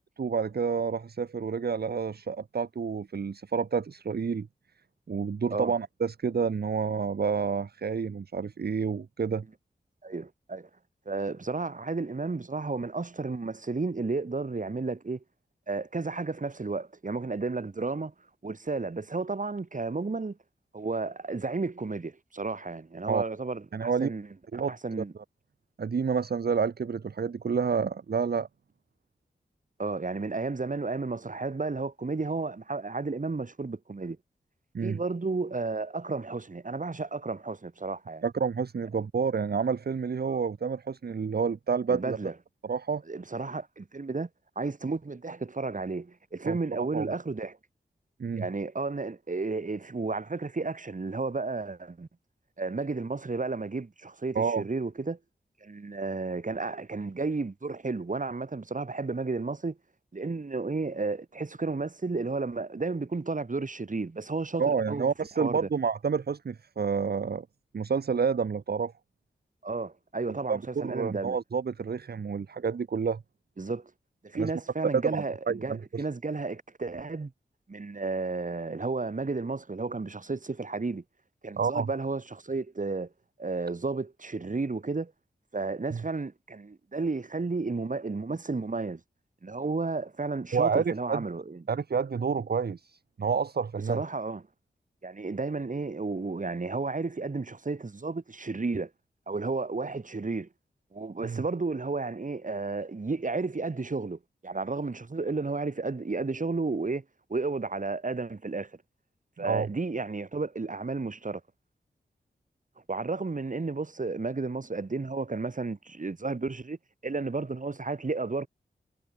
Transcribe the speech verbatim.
وبعد كده راح سافر ورجع لقى الشقة بتاعته في السفارة بتاعت إسرائيل. وبتدور اه. طبعا أحداث كده إن هو بقى خاين ومش عارف إيه وكده. ايوه ايوه. فبصراحه عادل امام بصراحه هو من اشطر الممثلين اللي يقدر يعمل لك ايه، آه كذا حاجه في نفس الوقت. يعني ممكن يقدم لك دراما ورساله، بس هو طبعا كمجمل هو زعيم الكوميديا بصراحه. يعني يعني هو اه يعتبر يعني هو ليه احسن شخصيات احسن. قديمة مثلا زي العيال كبرت والحاجات دي كلها، لا لا. اه يعني من ايام زمان وايام المسرحيات بقى اللي هو الكوميديا، هو مح- عادل امام مشهور بالكوميديا. في مم. برضو آه اكرم حسني، انا بعشق اكرم حسني بصراحه يعني. أكرم حسني جبار، يعني عمل فيلم ليه هو وتامر حسني اللي هو بتاع البدلة ده البدله. بصراحة. بصراحه الفيلم ده عايز تموت من الضحك اتفرج عليه. اه الفيلم من اوله بصراحة. لاخره ضحك. مم. يعني اه ن- إيه- إيه- وعلى فكره في اكشن اللي هو بقى آه، ماجد المصري بقى لما جيب شخصيه اه الشرير وكده. كان آه، كان آه، كان جاي بدور حلو. وانا عامه بصراحه بحب ماجد المصري، لانه ايه آه، تحسه كده ممثل اللي هو لما دايما بيكون طالع بدور الشرير، بس هو شاطر اه يعني قوي هو في مثل الحوار ده. برضه مع تامر حسني في في مسلسل آدم لو تعرفه. اه ايوه طبعا، طلع مسلسل بدور ادم ان هو ده الضابط الرخم والحاجات دي كلها. بالظبط. ده كان في اسمه ناس حتى فعلا آدم عبد جالها الحي تامر جال في حسني. ناس جالها اكتئاب من آه، اللي هو ماجد المصري اللي هو كان بشخصيه سيف الحديدي. كان ظاهر اه. بقى اللي هو شخصيه آه، آه، ضابط شرير وكده. فناس فعلا كان ده اللي يخلي المم- الممثل مميز، ان هو فعلا هو شاطر في عارف اللي هو يأدي عمله. عارف يأدي دوره كويس ان هو أثر في الناس. بصراحه اه. يعني دايما ايه، ويعني هو عارف يقدم شخصيه الضابط الشريره، او اللي هو واحد شرير. بس مم. برضو اللي هو يعني ايه آه ي- عارف يأدي شغله. يعني على الرغم من شخصيته الا ان هو عارف يأدي, يأدي شغله وايه، ويقبض على ادم في الاخر. اه فدي يعني يعتبر الاعمال المشتركه. وعلى الرغم من ان بص ماجد المصري قد ايه ان هو كان مثلا ظاهر بدور شرير، الا ان برضه ان هو ساعات ليه ادوار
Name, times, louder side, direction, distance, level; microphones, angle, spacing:
voice 1, 0.2-4.5 5.1-9.4 23.1-23.2 23.7-24.1 24.5-24.7 25.8-28.5 34.7-35.0 38.2-42.2 42.6-43.0 46.4-47.1 48.2-48.5 54.3-54.6 64.6-67.5 67.7-68.9 70.3-73.2 74.3-74.5 74.9-76.0 81.6-81.9 85.9-86.0 90.5-91.2 91.7-94.0 101.2-101.4 109.4-109.7, right 6 dB, 65° right, 1.1 m, -29 dB
voice 2, 10.0-10.7 11.1-15.2 15.7-18.1 18.4-20.4 20.7-24.3 24.7-25.1 29.8-34.2 34.8-38.2 40.3-40.4 41.9-42.3 43.1-44.3 44.6-47.6 48.4-52.1 52.6-55.2 55.6-59.8 60.1-65.7 69.6-71.4 73.6-73.9 74.2-77.3 77.7-81.0 81.4-83.1 83.4-85.1 85.5-89.0 89.4-91.6 93.9-94.4 95.0-98.9 99.3-100.5 100.9-107.0 107.3-108.7 109.4-111.4 112.9-116.8 117.0-118.5, right 3 dB, 45° right, 3.9 m, -32 dB
cardioid pair, 50°, 18 cm